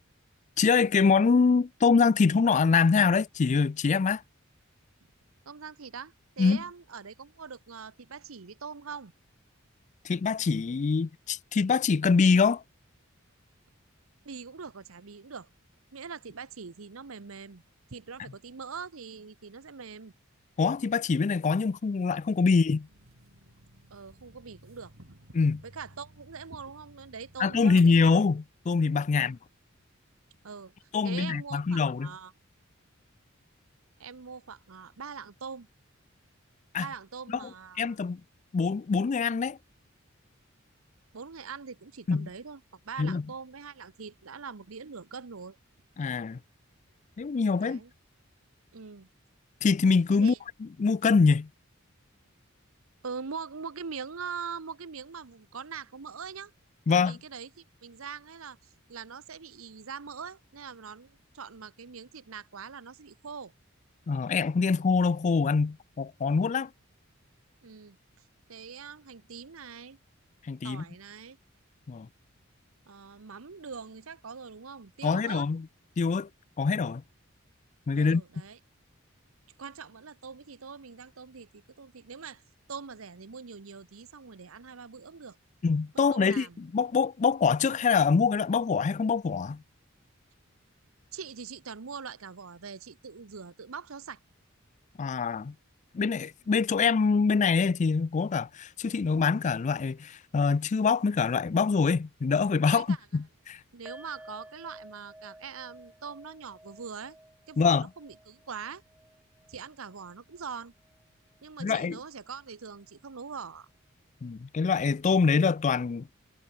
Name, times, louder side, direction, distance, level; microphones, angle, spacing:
voice 1, 0.6-4.2 6.4-6.6 10.0-12.6 20.6-22.9 25.3-25.6 27.4-29.4 30.9-32.1 36.7-36.9 37.4-37.5 37.8-38.2 38.5-39.6 42.1-42.3 43.0-43.2 46.0-46.4 47.2-47.8 49.6-50.3 50.6-51.5 56.9-57.2 64.1-66.7 70.5-70.8 71.9-72.1 75.0-75.7 76.0-76.3 76.6-77.0 77.9-78.2 85.6-89.6 95.0-95.5 95.9-103.6 107.6-107.9 111.6-112.0 114.2-116.1, left 5 dB, 35° left, 0.4 m, -24 dB
voice 2, 5.5-9.1 14.2-15.5 15.9-17.6 17.9-20.1 23.9-24.9 25.6-28.2 29.1-29.3 30.4-30.7 31.0-32.3 34.0-35.7 36.8-38.0 41.1-45.6 47.6-47.9 48.7-49.1 50.2-50.4 53.0-56.5 56.9-63.5 67.6-68.0 68.5-70.0 70.6-71.4 72.9-75.5 77.9-78.6 79.6-82.4 82.7-85.4 85.9-86.6 91.1-94.2 102.7-103.1 103.7-107.2 107.5-108.8 109.5-110.7 111.4-113.7, right 5 dB, 85° right, 0.9 m, -42 dB
sound 1, 22.9-28.9, right 2 dB, 70° right, 5.4 m, -54 dB
sound 2, 103.8-111.1 111.3-111.5 111.9-112.0, right 1 dB, 5° right, 2.3 m, -53 dB
head